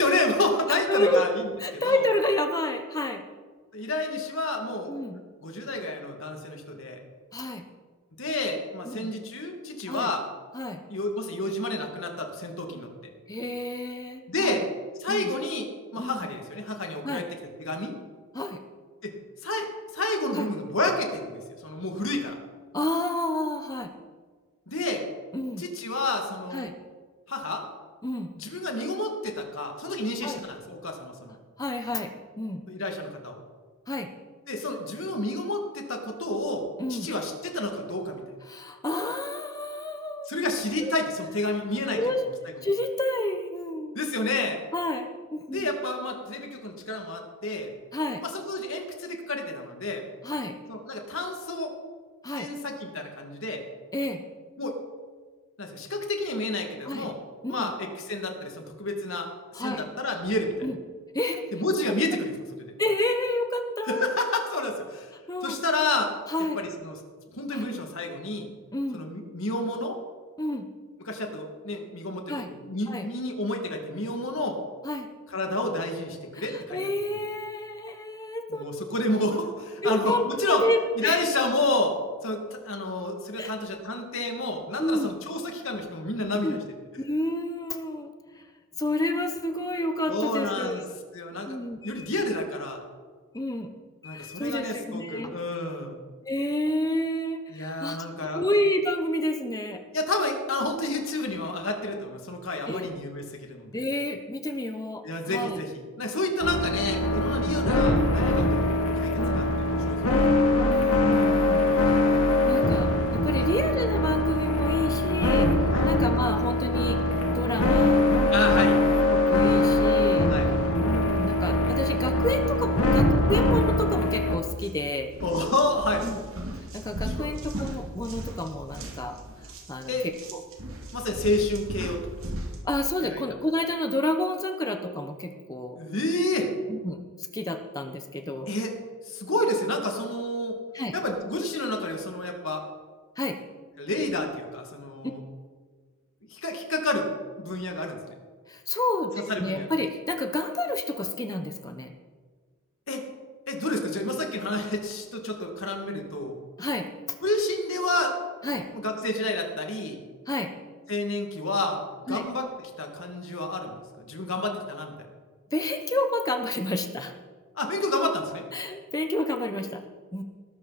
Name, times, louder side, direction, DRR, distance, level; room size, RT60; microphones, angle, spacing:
voice 1, 0.0-1.5 1.7-2.1 3.7-4.9 5.4-7.0 8.2-10.3 10.9-12.9 14.3-14.6 15.0-17.3 17.6-18.0 19.0-19.1 19.4-22.4 24.7-25.1 25.6-26.7 27.3-27.7 28.4-31.4 32.7-33.4 34.5-38.2 40.3-42.0 43.9-44.6 45.5-47.7 48.2-50.0 50.7-51.8 52.3-53.6 54.6-54.8 55.6-57.2 57.5-59.3 59.6-60.7 61.5-62.7 63.9-65.1 65.4-66.1 66.5-67.0 67.3-68.5 68.9-70.0 71.0-74.6 75.3-76.8 78.5-80.7 81.0-82.0 82.2-86.6 90.1-90.8 91.1-91.6 91.8-92.8 94.0-96.0 97.5-98.4 99.9-103.7 105.0-110.3 111.6-111.9 113.4-113.5 115.7-115.9 118.3-118.8 120.3-120.5 125.2-126.1 126.9-127.3 129.9-130.1 130.9-132.0 133.0-133.2 135.8-136.5 138.5-138.7 139.0-140.6 140.9-142.7 143.8-145.2 146.3-147.1 147.4-148.0 149.3-149.7 152.9-153.1 153.5-156.3 157.2-158.2 158.7-160.0 160.9-162.5 162.8-164.9 167.5-168.5, left 2 dB, 65° left, 3 dB, 2.4 m, -30 dB
voice 2, 0.7-1.2 1.6-3.2 4.9-5.2 7.3-7.6 8.8-9.1 9.9-10.1 10.5-10.8 13.3-14.6 15.1-15.3 16.0-16.3 17.0-17.3 18.3-18.6 20.3-20.5 22.7-23.9 25.3-25.6 26.5-26.7 28.0-28.3 30.2-30.4 31.6-32.1 32.4-32.6 33.9-34.1 36.8-37.1 38.5-40.3 40.8-40.9 41.9-42.3 42.6-44.0 44.7-45.7 47.9-48.2 50.2-50.6 52.2-52.5 53.9-54.2 56.9-57.1 57.4-57.7 59.5-59.8 60.6-60.8 61.1-61.4 62.8-64.1 65.3-65.5 66.3-66.6 67.5-67.7 68.7-69.0 70.4-70.7 72.3-72.5 72.9-73.1 74.8-75.1 76.4-78.6 79.8-81.2 83.4-83.5 84.8-85.1 86.4-86.6 87.0-88.4 88.8-90.8 91.5-92.1 93.3-93.7 94.0-95.3 96.2-98.0 98.3-99.8 102.7-102.9 103.7-105.6 107.3-107.5 109.2-109.5 110.6-112.0 112.4-115.5 115.8-117.0 117.3-118.0 119.1-120.3 120.8-125.1 126.0-126.2 126.7-129.2 129.7-130.4 132.6-135.8 136.7-138.5 140.7-140.9 143.2-143.4 148.5-151.9 156.6-156.9 158.4-158.7 160.3-160.5 162.1-162.2 165.5-167.1 168.5-169.8 170.1-170.2, left 1 dB, 15° left, 6 dB, 1.0 m, -30 dB
sound 1, 106.4-124.4, left 2 dB, 85° left, 2.2 m, -23 dB
sound 2, 124.5-124.7 125.1-132.6, equal, 70° right, 2.6 m, -37 dB
20.0 x 12.5 x 4.3 m, 1.5 s
head